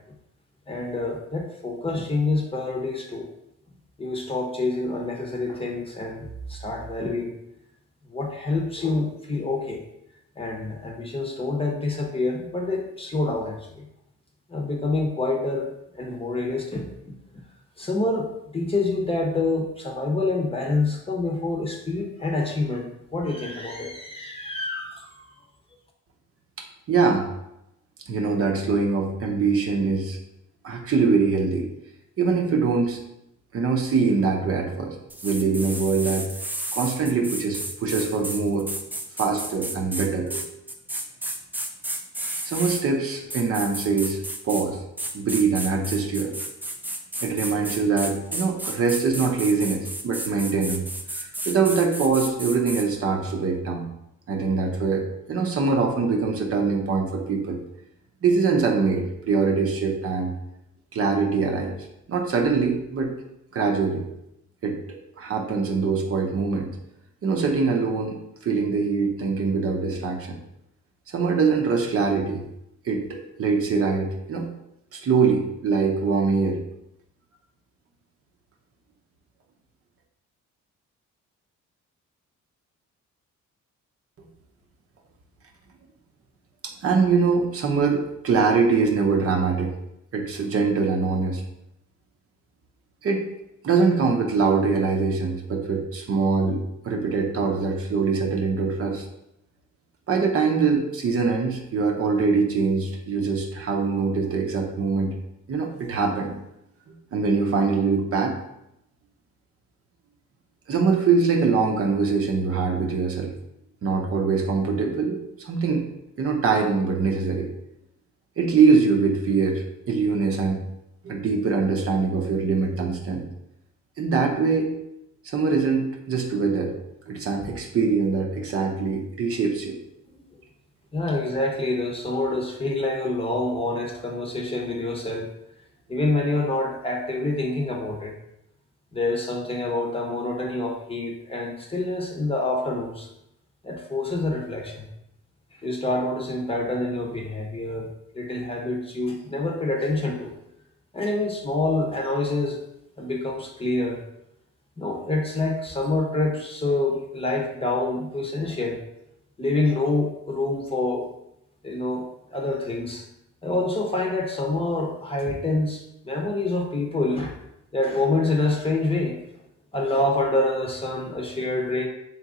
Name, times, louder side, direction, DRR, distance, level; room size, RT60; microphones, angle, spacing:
voice 1, 0.7-3.3 4.0-7.3 8.1-9.8 10.4-13.9 14.5-16.9 17.8-25.2 130.9-135.3 135.9-138.1 138.9-143.1 143.6-144.9 145.6-147.9 148.1-150.3 150.9-152.6 153.0-154.0 154.8-158.8 159.4-161.1 161.6-162.0 162.3-163.0 163.4-167.3 167.7-169.2 169.7-171.9, left 2 dB, 20° left, 0 dB, 0.8 m, -26 dB
voice 2, 26.6-27.3 28.1-30.2 30.6-31.7 32.2-33.0 33.5-35.0 35.2-36.3 36.7-38.7 39.2-40.5 42.4-44.8 45.1-46.3 47.2-50.8 51.1-53.9 54.3-55.0 55.3-57.6 58.2-60.3 60.9-61.7 62.1-63.1 63.5-64.0 64.6-66.7 67.2-70.4 71.1-72.4 72.8-74.5 74.9-76.6 86.6-89.7 90.1-91.4 93.0-93.3 93.6-99.0 100.1-105.2 105.5-106.3 106.9-108.4 110.7-113.3 113.8-115.8 116.2-117.5 118.4-120.6 121.0-123.2 124.0-124.7 125.2-126.7 127.1-129.8, right 4 dB, 50° right, 1 dB, 0.7 m, -23 dB
sound 1, 35.1-42.8 43.3-44.7 45.0-52.9, right 1 dB, 5° right, 0.4 m, -32 dB
3.8 x 2.9 x 3.6 m, 0.81 s
cardioid pair, 90°, 30 cm